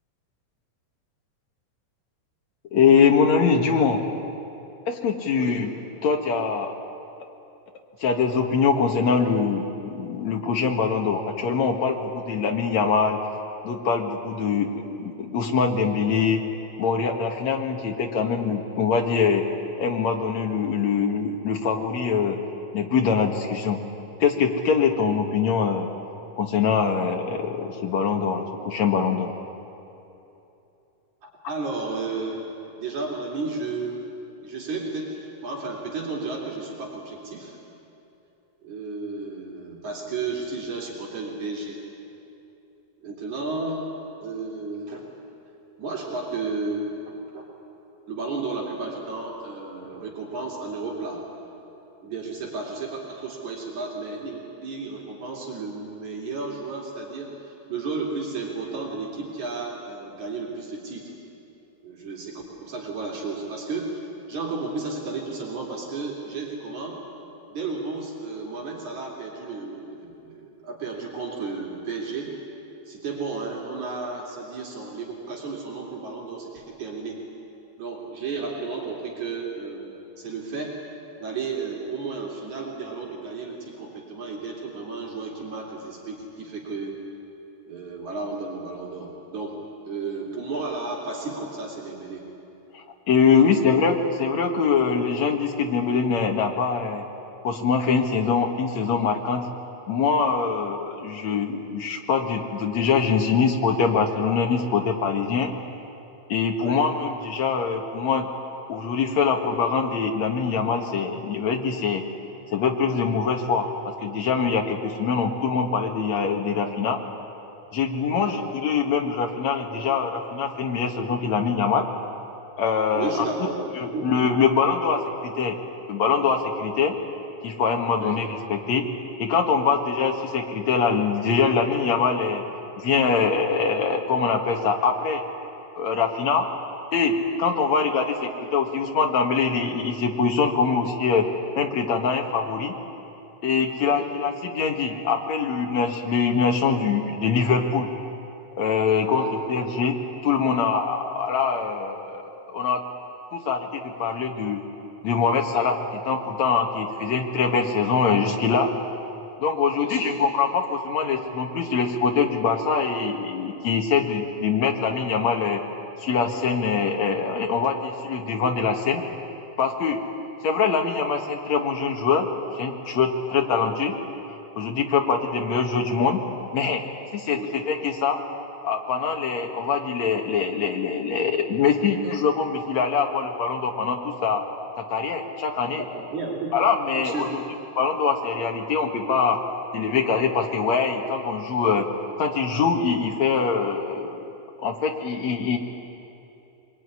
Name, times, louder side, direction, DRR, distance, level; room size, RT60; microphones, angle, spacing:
voice 1, 2.7-4.0 4.9-5.7 6.0-6.7 8.0-13.2 13.6-14.7 15.0-16.4 16.8-19.4 19.8-22.4 22.7-23.8 24.2-25.9 26.4-29.3 92.7-97.0 97.4-99.4 99.9-105.5 106.3-108.3 108.7-112.0 112.5-117.0 117.7-121.9 122.6-123.3 123.8-125.6 125.9-127.0 127.4-128.8 129.2-132.4 132.8-135.2 135.8-136.5 136.9-141.3 141.6-142.7 143.4-147.9 148.6-150.0 150.2-152.2 152.5-152.8 153.3-154.6 155.0-158.7 159.4-165.6 166.0-169.0 169.6-170.0 170.4-172.3 172.5-173.9 174.6-176.2 176.5-176.8 177.1-178.2 178.6-184.4 184.9-185.8 186.5-187.4 187.8-189.4 189.7-191.9 192.2-194.2 194.6-195.6, left 5 dB, 65° left, 4 dB, 3.0 m, -23 dB
voice 2, 31.5-32.5 32.8-34.0 34.4-37.6 38.6-41.8 43.0-43.9 44.2-45.1 45.8-47.5 48.1-51.2 52.0-61.1 61.8-67.0 67.5-72.3 72.9-77.2 77.8-80.8 81.2-87.0 87.7-92.2 93.4-93.6 106.6-106.8 118.1-118.4 122.9-123.5 123.9-124.1 126.8-126.9 127.9-128.2 143.8-144.1 149.1-149.3 159.8-160.2 177.3-177.5 185.8-186.5 187.0-187.3, right 3 dB, 75° right, -2 dB, 4.7 m, -33 dB
25.5 x 21.0 x 9.8 m, 2.9 s
omnidirectional pair, 3.4 m